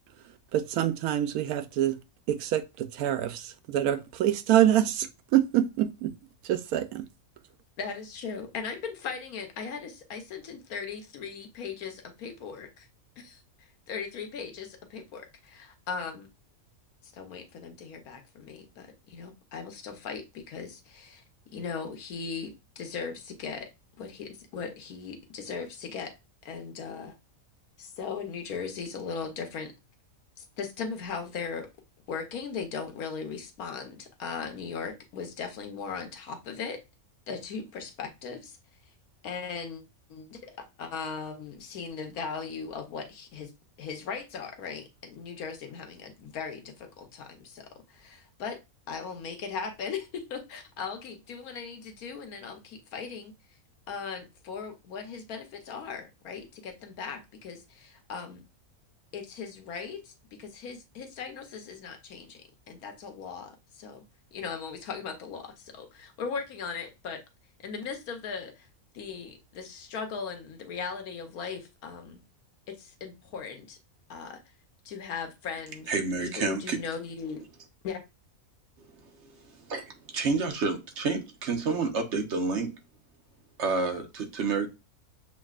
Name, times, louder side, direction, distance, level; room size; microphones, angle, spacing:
voice 1, 0.5-1.9 2.3-6.1 6.4-7.1, right 11 dB, 85° right, 1.1 m, -26 dB
voice 2, 7.8-12.9 13.2-16.3 17.0-21.2 21.5-23.7 24.0-26.1 26.4-27.1 27.8-29.7 30.4-31.7 32.1-36.8 37.3-38.6 39.2-39.8 40.1-43.5 43.8-48.6 48.9-53.3 53.9-58.4 59.1-64.0 64.3-67.2 67.6-68.7 68.9-72.2 72.7-73.8 74.1-74.4 74.8-75.9 76.2-77.4 77.8-78.0, left 5 dB, 85° left, 1.3 m, -38 dB
voice 3, 75.9-76.8 78.8-78.9 79.2-82.7 83.6-84.7, right 4 dB, 55° right, 1.0 m, -29 dB
7.1 x 2.7 x 2.3 m
omnidirectional pair, 1.5 m